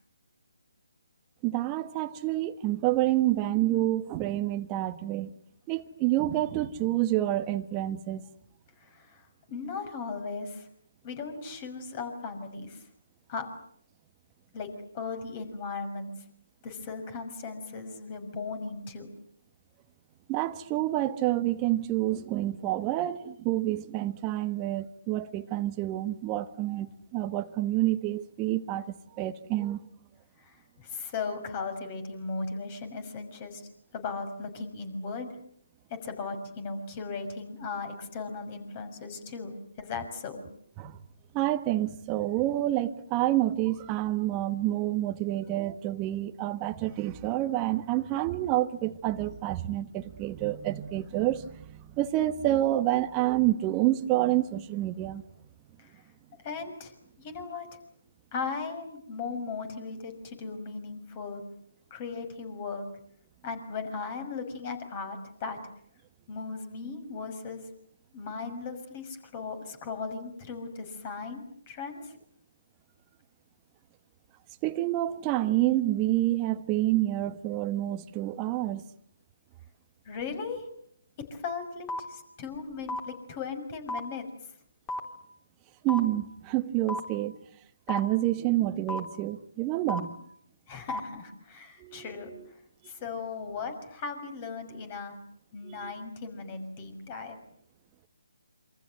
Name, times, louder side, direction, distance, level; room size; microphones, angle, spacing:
voice 1, 1.4-5.3 5.7-8.2 20.3-29.8 40.8-41.0 41.3-55.2 74.6-78.8 85.8-87.4 87.9-90.1 91.8-92.5 95.6-95.9, right 15 dB, 20° right, 1.4 m, -28 dB
voice 2, 8.8-10.7 11.0-12.9 13.3-13.5 14.5-16.2 16.6-19.1 30.4-33.6 33.9-35.4 35.9-40.4 55.8-56.0 56.4-57.7 58.3-61.5 61.9-62.9 63.4-65.6 66.3-67.7 68.1-72.1 80.0-80.7 81.3-84.3 90.7-92.3 92.9-95.2 95.5-97.4, left 4 dB, 30° left, 6.0 m, -37 dB
sound 1, 81.9-82.0 82.9-83.0 83.9-84.0 84.9-85.0 85.9-86.0 86.9-87.0 87.9-88.0 88.9-89.0 89.9-90.0 90.9-91.0, left 1 dB, 15° left, 3.6 m, -31 dB
28.0 x 25.5 x 7.7 m
figure-of-eight pair, 145°, 0 cm